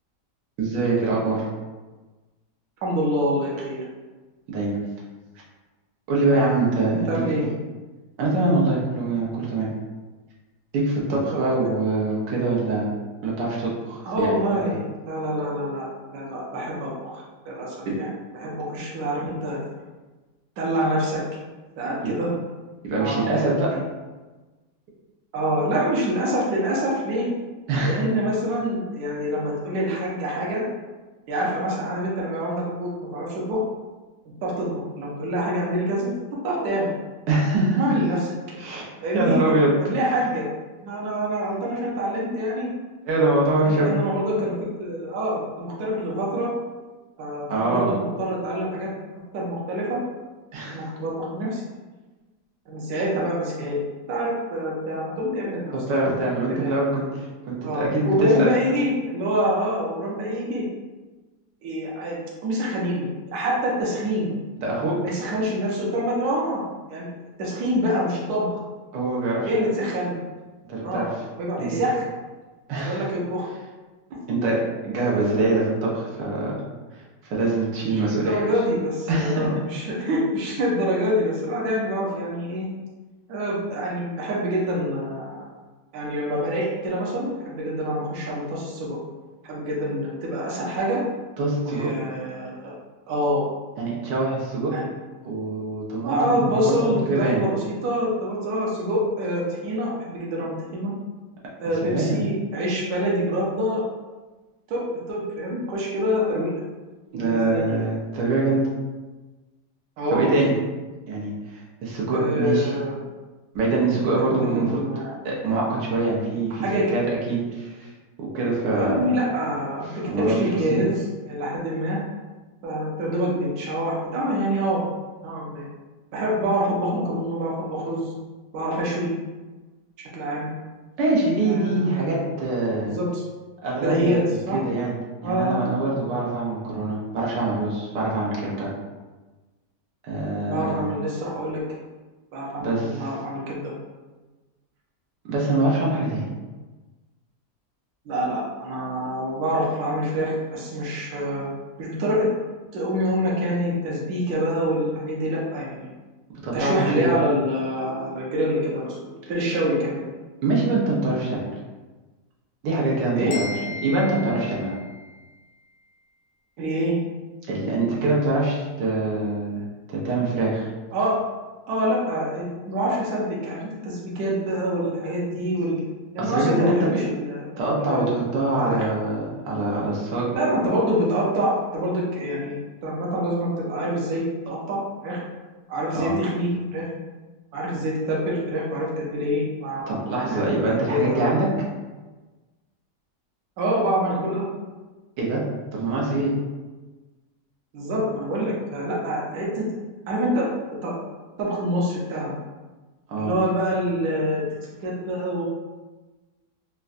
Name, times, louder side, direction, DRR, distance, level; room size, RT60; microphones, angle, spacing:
voice 1, 0.6-1.5 4.5-4.8 6.1-7.1 8.2-9.7 10.7-12.9 13.2-14.8 17.9-18.0 22.8-23.8 27.7-28.0 37.3-37.8 38.6-38.9 39.1-39.7 43.1-43.9 47.5-47.9 50.5-50.8 55.7-58.6 64.6-65.1 68.9-69.5 70.7-71.2 71.6-71.8 72.7-73.0 74.3-76.6 76.9-78.5 79.1-79.6 91.4-92.0 93.8-94.8 95.2-97.4 101.9-102.2 107.1-108.7 110.1-110.6 111.1-112.7 113.5-114.9 115.2-116.6 116.9-117.9 118.2-119.1 119.9-120.8 131.0-133.0 133.6-134.2 134.5-135.0 135.2-138.7 140.0-140.9 142.6-143.1 145.2-146.3 156.3-157.1 160.4-161.5 162.6-163.5 163.8-164.8 167.5-170.7 176.2-177.0 177.6-180.3 185.9-186.2 189.9-191.5 195.2-195.5 195.7-196.4 203.1-203.4, right 2 dB, 85° right, -4 dB, 1.3 m, -24 dB
voice 2, 2.8-3.8 6.9-7.5 11.3-11.5 14.1-19.6 20.6-21.2 21.8-22.3 23.0-23.2 23.7-23.8 25.3-27.3 27.8-30.6 31.3-33.6 34.4-36.1 36.4-36.9 37.7-38.3 39.0-39.4 39.8-40.5 40.8-42.7 43.6-46.5 47.2-48.9 49.3-50.0 50.7-51.6 52.7-53.8 54.1-55.8 56.6-56.8 57.6-60.6 61.6-62.2 62.4-63.1 63.3-64.3 65.0-67.1 67.4-68.6 69.4-70.1 70.8-71.1 71.4-72.0 72.7-73.5 74.3-74.4 75.0-75.4 78.1-82.7 83.3-85.5 85.9-89.0 89.4-91.0 91.6-92.7 93.1-93.4 94.7-94.9 96.0-100.9 101.6-103.8 104.7-106.5 107.1-107.9 110.0-110.6 112.1-113.0 114.2-115.2 116.6-116.9 118.7-122.0 122.6-124.8 125.2-125.7 126.1-128.1 128.5-129.1 130.1-130.5 131.4-132.2 132.9-133.2 133.8-134.6 135.2-135.6 140.5-141.6 142.3-143.7 148.1-151.5 151.8-152.3 152.7-155.9 156.5-160.1 163.1-163.3 166.6-167.0 170.9-171.2 171.7-175.8 176.1-177.5 177.8-178.1 178.7-178.8 180.3-182.5 182.8-185.2 185.7-186.9 187.5-190.0 190.3-191.5 193.6-194.4 197.7-199.7 200.1-200.5 200.8-200.9 201.4-202.4 203.2-205.4, equal, 70° right, -4 dB, 1.2 m, -26 dB
sound 1, 163.3-165.3, left 2 dB, 85° left, 1.3 m, -36 dB
3.7 x 2.1 x 2.4 m, 1.2 s
omnidirectional pair, 1.8 m